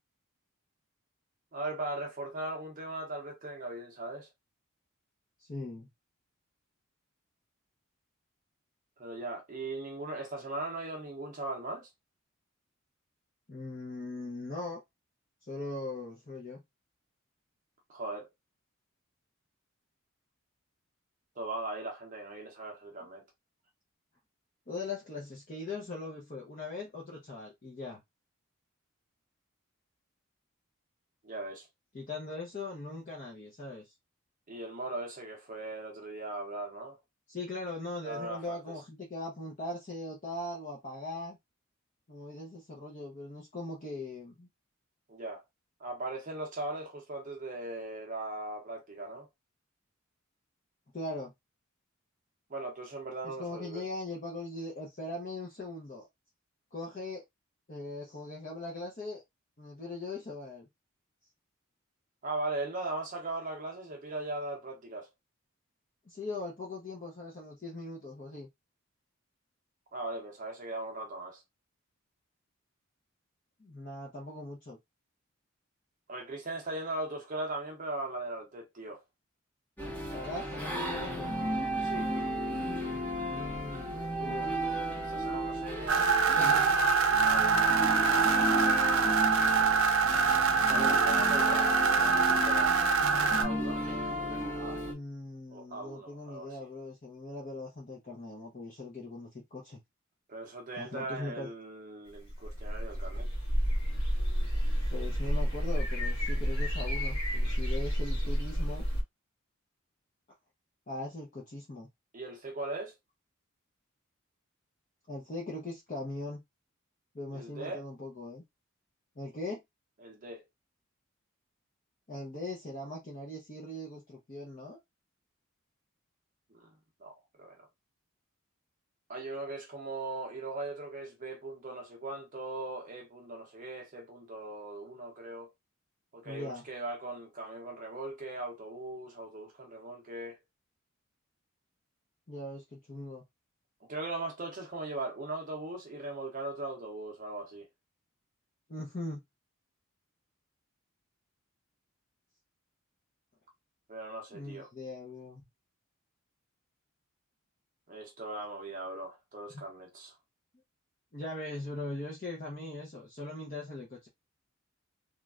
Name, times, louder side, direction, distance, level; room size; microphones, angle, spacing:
voice 1, 1.5-4.3 9.0-11.9 17.9-18.3 21.4-23.2 31.2-31.7 34.5-37.0 38.0-38.6 45.1-45.4 45.8-49.3 52.5-53.9 62.2-65.1 69.9-71.4 76.1-79.0 81.8-82.1 85.0-86.7 87.2-88.8 90.7-92.8 93.2-93.8 94.1-94.8 95.5-96.5 100.3-103.3 112.1-112.9 117.3-117.8 120.0-120.5 126.5-126.7 127.0-127.7 129.1-135.5 136.1-140.4 143.8-147.6 153.9-154.7 157.9-160.1, right 2 dB, 40° right, 0.6 m, -39 dB
voice 2, 5.4-5.9 13.5-14.8 15.5-16.6 24.7-28.0 31.9-33.9 37.3-41.4 42.1-44.5 50.9-51.3 53.2-56.1 56.7-57.2 57.7-59.2 59.6-60.7 66.0-68.5 73.6-74.8 80.1-81.3 83.3-84.5 90.7-91.0 94.9-99.8 100.8-101.5 104.9-108.9 110.9-111.9 115.1-116.4 117.1-118.4 119.2-119.6 122.1-124.8 136.2-136.6 142.3-143.2 148.7-149.2 154.3-155.5 161.1-164.1, left 2 dB, 40° left, 0.6 m, -40 dB
sound 1, 79.8-94.9, equal, 10° left, 1.0 m, -34 dB
sound 2, 85.9-93.4, right 5 dB, 85° right, 0.6 m, -25 dB
sound 3, 102.3-109.0, equal, 80° left, 1.1 m, -30 dB
3.1 x 2.3 x 2.3 m
head